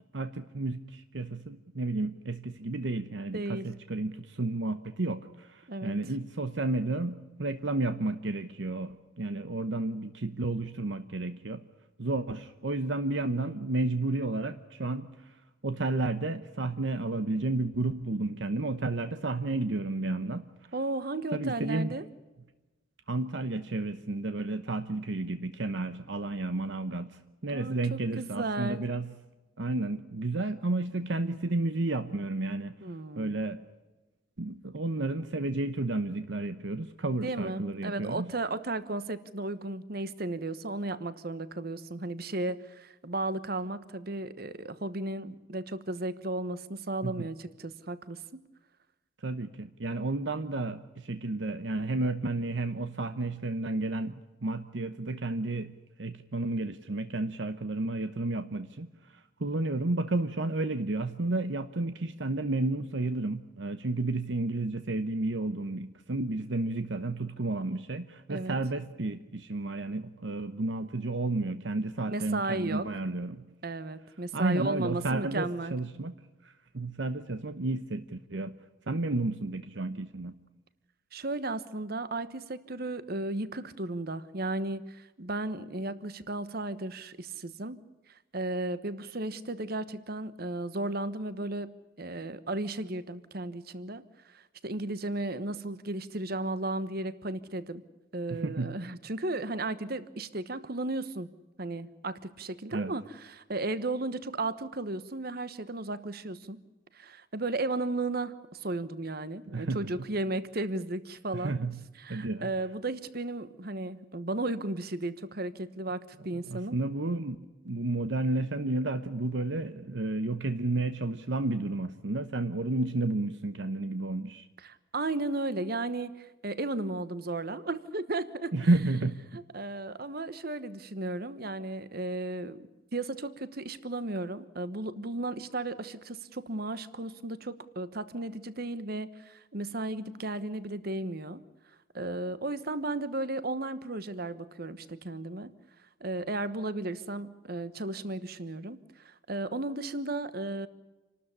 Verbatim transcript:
artık müzik piyasası ne bileyim eskisi gibi değil. Yani değil. Bir kaset çıkarayım tutsun muhabbeti yok. Evet. Yani sosyal medyadan reklam yapmak gerekiyor. Yani oradan bir kitle oluşturmak gerekiyor. Zor. O yüzden bir yandan mecburi olarak şu an otellerde sahne alabileceğim bir grup buldum kendime. Otellerde sahneye gidiyorum bir yandan. Oo, hangi Tabii otellerde? Antalya çevresinde böyle tatil köyü gibi, Kemer, Alanya, Manavgat. Neresi Aa, denk gelirse güzel. Aslında biraz aynen güzel ama işte kendi istediğim müziği yapmıyorum yani. Hmm. Böyle onların seveceği türden müzikler yapıyoruz. Cover Değil şarkıları mi? yapıyoruz. Evet, otel, otel konseptine uygun ne isteniliyorsa onu yapmak zorunda kalıyorsun. Hani bir şeye bağlı kalmak tabii e, hobinin de çok da zevkli olmasını sağlamıyor açıkçası. Haklısın. Tabii ki. Yani ondan da bir şekilde yani hem öğretmenliği hem o sahne işlerinden gelen maddiyatı da kendi ekipmanımı geliştirmek, kendi şarkılarıma yatırım yapmak için kullanıyorum. Bakalım şu an öyle gidiyor. Aslında yaptığım iki işten de memnun sayılırım. Çünkü birisi İngilizce sevdiğim, iyi olduğum bir kısım. Birisi de müzik zaten tutkum olan bir şey. Ve evet. serbest bir işim var. Yani bunaltıcı olmuyor. Kendi saatlerimi kendim ayarlıyorum. Evet. Mesai Aynen olmaması öyle. mükemmel. Çalışmak, serbest çalışmak iyi hissettiriyor. Sen memnun musun peki şu anki işinden? Şöyle aslında I T sektörü e, yıkık durumda. Yani ben yaklaşık altı aydır işsizim. E, ve bu süreçte de gerçekten e, zorlandım ve böyle e, arayışa girdim kendi içimde. İşte İngilizcemi nasıl geliştireceğim Allah'ım diyerek panikledim. E, çünkü hani I T'de işteyken kullanıyorsun hani aktif bir şekilde evet. ama e, evde olunca çok atıl kalıyorsun ve her şeyden uzaklaşıyorsun. Böyle ev hanımlığına soyundum yani. Çocuk, yemek, temizlik falan. ee, bu da hiç benim hani bana uygun bir şey değil. Çok hareketli ve aktif bir insanım. Aslında bu, bu modernleşen dünyada artık bu böyle e, yok edilmeye çalışılan bir durum aslında. Sen onun içinde bulmuşsun kendini gibi olmuş. Aynen öyle. Yani e, ev hanımı oldum zorla. e, ama şöyle düşünüyorum. Yani e, piyasa çok kötü, iş bulamıyorum. E, bul, bulunan işler açıkçası çok maaş konusunda çok e, tatmin edici değil ve mesaiye gidip geldiğine bile değmiyor. E, o yüzden ben de böyle online projeler bakıyorum işte kendime. E, eğer bulabilirsem e, çalışmayı düşünüyorum. E, onun dışında... E,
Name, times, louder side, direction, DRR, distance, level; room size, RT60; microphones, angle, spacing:
voice 1, 0.1-11.6 12.0-15.3 15.6-20.5 21.3-21.9 23.1-29.1 29.6-32.7 33.2-33.6 34.4-38.3 47.0-47.3 49.2-55.7 56.0-73.4 74.3-76.1 76.4-78.5 78.9-80.3 98.3-98.8 102.7-102.9 109.5-109.8 111.3-111.8 112.1-112.5 116.3-117.4 117.6-124.5 128.5-129.2, right 2 dB, 65° right, 10 dB, 0.9 m, -32 dB
voice 2, 3.3-3.7 5.7-5.9 20.7-22.1 27.5-28.9 32.8-33.4 37.2-48.2 68.3-68.6 72.1-72.9 73.6-75.7 81.1-87.8 88.3-91.7 92.0-94.0 94.3-97.8 98.1-101.3 101.6-106.6 106.9-111.6 112.0-116.0 116.2-116.8 124.6-128.5 129.5-141.4 141.9-145.5 146.0-148.8 149.0-150.7, right 2 dB, 50° right, 14 dB, 1.2 m, -34 dB
27.5 x 13.0 x 9.9 m, 1.1 s
head